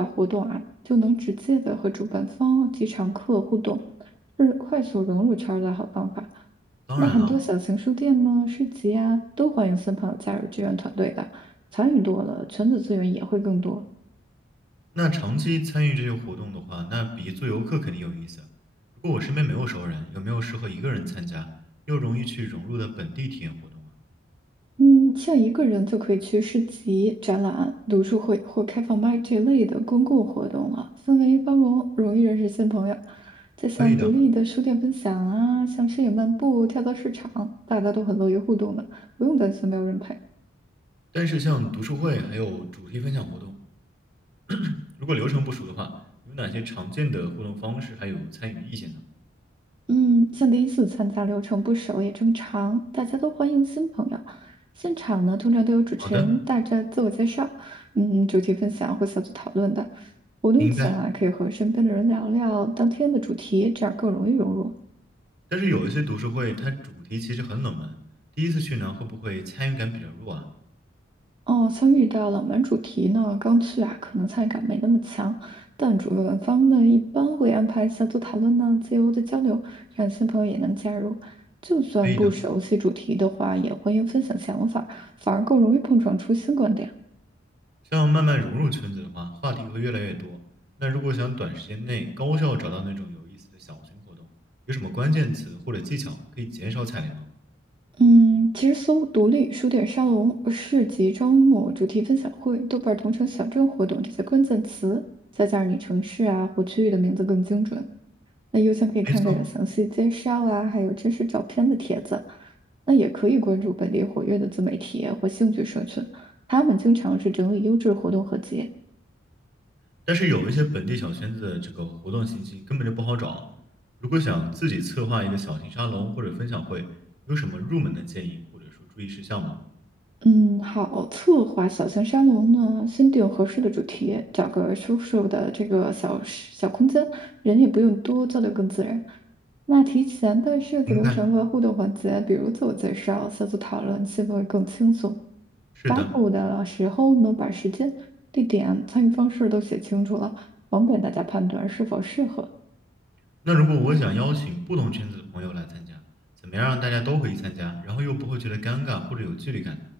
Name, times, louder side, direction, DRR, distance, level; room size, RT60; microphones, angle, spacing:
voice 1, 0.0-3.8 4.4-6.3 7.0-13.8 24.8-40.2 49.9-60.1 60.4-64.7 71.5-81.3 81.6-86.9 98.0-105.0 105.4-107.8 108.5-112.5 112.9-118.7 130.2-139.2 139.7-145.2 145.9-147.9 148.3-152.5, right 2 dB, 25° right, 5 dB, 0.7 m, -22 dB
voice 2, 6.9-7.3 14.9-18.5 19.0-21.5 21.9-23.9 33.8-34.1 41.1-43.5 44.5-45.9 46.3-49.0 56.0-56.3 60.6-60.9 65.5-68.0 68.4-70.5 82.0-82.3 87.9-90.4 90.8-94.3 94.7-97.2 109.0-109.4 120.1-123.4 124.0-126.8 127.3-129.5 140.9-141.2 145.8-146.1 153.4-156.0 156.4-159.8, equal, 55° right, 4 dB, 3.1 m, -27 dB
25.5 x 9.1 x 5.9 m, 0.77 s
head